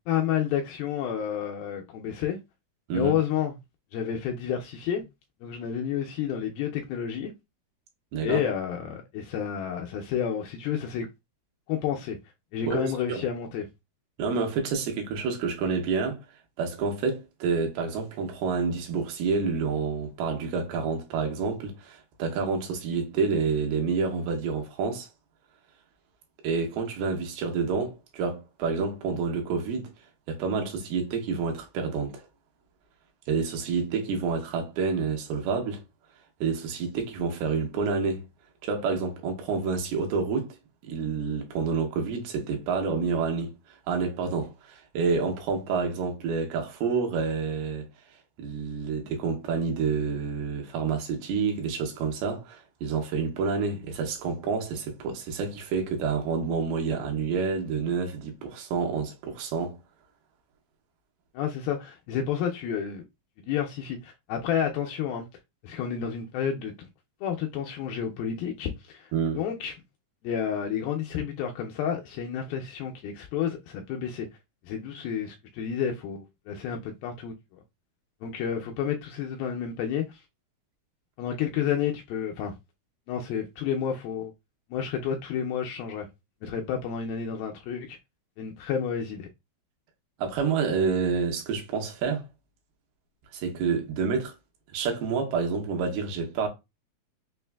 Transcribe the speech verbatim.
pas mal d'actions euh, qui ont baissé. Mais Mhm. heureusement, j'avais fait diversifier. Donc j'en avais mis aussi dans les biotechnologies. Et, D'accord. euh, et ça, ça s'est, euh, si tu veux, ça s'est compensé. Et j'ai quand Ouais, même c'est réussi bien. à monter. Non, mais en fait, ça, c'est quelque chose que je connais bien. Parce qu'en fait, euh, par exemple, on prend un indice boursier, le- on parle du CAC quarante par exemple. Tu as quarante sociétés, les, les meilleures, on va dire, en France. Et quand tu vas investir dedans, tu as, par exemple, pendant le Covid, il y a pas mal de sociétés qui vont être perdantes. Il y a des sociétés qui vont être à peine euh, solvables. Il y a des sociétés qui vont faire une bonne année. Tu vois, par exemple, on prend Vinci Autoroute. Ils, pendant le Covid, c'était pas leur meilleure année. Année, pardon. Et on prend par exemple les Carrefour, et les- des compagnies de pharmaceutiques, des choses comme ça. Ils ont fait une bonne année. Et ça se compense. Et c'est pour- c'est ça qui fait que tu as un rendement moyen annuel de neuf, dix pour cent, onze pour cent. Hein, c'est ça. Et c'est pour ça que tu, euh, tu diversifies. Après, attention, hein, parce qu'on est dans une période de t- forte tension géopolitique. Hmm. Donc, les, euh, les grands distributeurs comme ça, s'il y a une inflation qui explose, ça peut baisser. C'est d'où c'est ce que je te disais, il faut placer un peu de partout, tu vois. Donc, euh, faut pas mettre tous ses œufs dans le même panier. Pendant quelques années, tu peux. Enfin, non, c'est tous les mois, faut. Moi, je serais toi, tous les mois, je changerais. Je ne mettrais pas pendant une année dans un truc. C'est une très mauvaise idée. Après moi, euh, ce que je pense faire, c'est que de mettre chaque mois, par exemple, on va dire, j'ai pas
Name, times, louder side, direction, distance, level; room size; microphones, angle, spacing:
voice 1, 0.1-2.4 2.9-3.6 3.9-5.1 5.4-7.3 8.2-11.1 11.7-12.2 12.5-13.7 61.3-63.0 63.4-65.3 65.6-66.9 67.2-69.7 70.2-74.3 74.6-77.6 78.2-80.2 81.2-82.5 83.1-84.3 84.7-86.1 86.4-88.0 88.4-89.3, left 8 dB, 80° left, 2.1 m, -30 dB
voice 2, 12.6-13.2 14.2-16.2 16.6-25.1 26.4-29.9 30.3-32.3 33.3-35.8 36.4-38.2 38.6-40.5 40.8-43.5 43.9-47.9 48.4-59.8 69.1-69.4 90.2-92.3 93.3-94.3 94.7-96.5, right 5 dB, 80° right, 2.7 m, -28 dB
6.1 x 2.5 x 2.2 m
omnidirectional pair, 4.5 m